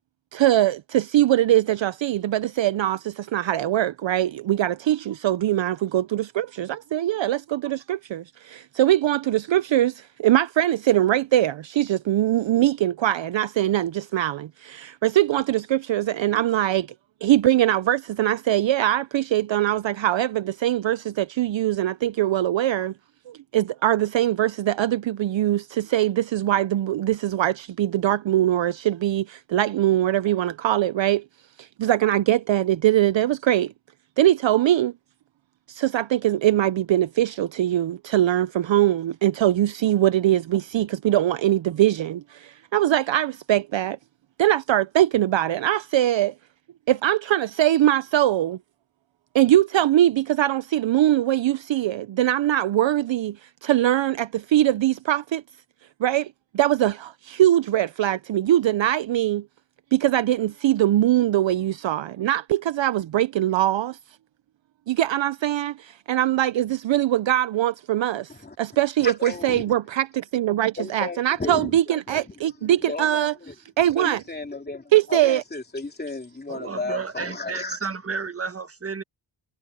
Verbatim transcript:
to to see what it is that y'all see. The brother said, no, sis, that's not how that work, right? We got to teach you. So do you mind if we go through the scriptures? I said, yeah, let's go through the scriptures. So we going through the scriptures, and my friend is sitting right there. She's just meek and quiet, not saying nothing, just smiling. Right, so we going through the scriptures, and I'm like, he bringing out verses, and I said, yeah, I appreciate them. And I was like, however, the same verses that you use, and I think you're well aware, is are the same verses that other people use to say this is why the this is why it should be the dark moon, or it should be the light moon, whatever you want to call it, right? He was like, and I get that, it did it, it was great. Then he told me, sis, I think it, it might be beneficial to you to learn from home until you see what it is we see, because we don't want any division. I was like, I respect that. Then I started thinking about it, and I said, if I'm trying to save my soul, and you tell me because I don't see the moon the way you see it, then I'm not worthy to learn at the feet of these prophets, right? That was a huge red flag to me. You denied me because I didn't see the moon the way you saw it, not because I was breaking laws. You get what I'm saying? And I'm like, is this really what God wants from us? Especially if we're saying we're practicing the righteous acts. And I told Deacon Deacon uh A one, he said, so you saying you want to allow son of Mary, let her finish.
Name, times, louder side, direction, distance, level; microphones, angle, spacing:
voice 1, 0.3-16.9 17.2-22.9 23.3-31.2 31.6-33.7 34.2-34.9 35.7-44.0 44.4-46.3 46.9-48.6 49.3-55.4 56.0-59.5 59.9-64.0 64.9-73.3 73.8-74.2 74.9-75.4, right 13 dB, 65° right, 0.7 m, -22 dB
voice 2, 69.0-69.8 70.8-71.8 72.1-72.2 72.6-73.5 74.0-77.9, left 3 dB, 20° left, 2.8 m, -34 dB
voice 3, 76.5-79.0, right 5 dB, 30° right, 1.1 m, -32 dB
cardioid pair, 70°, 50 cm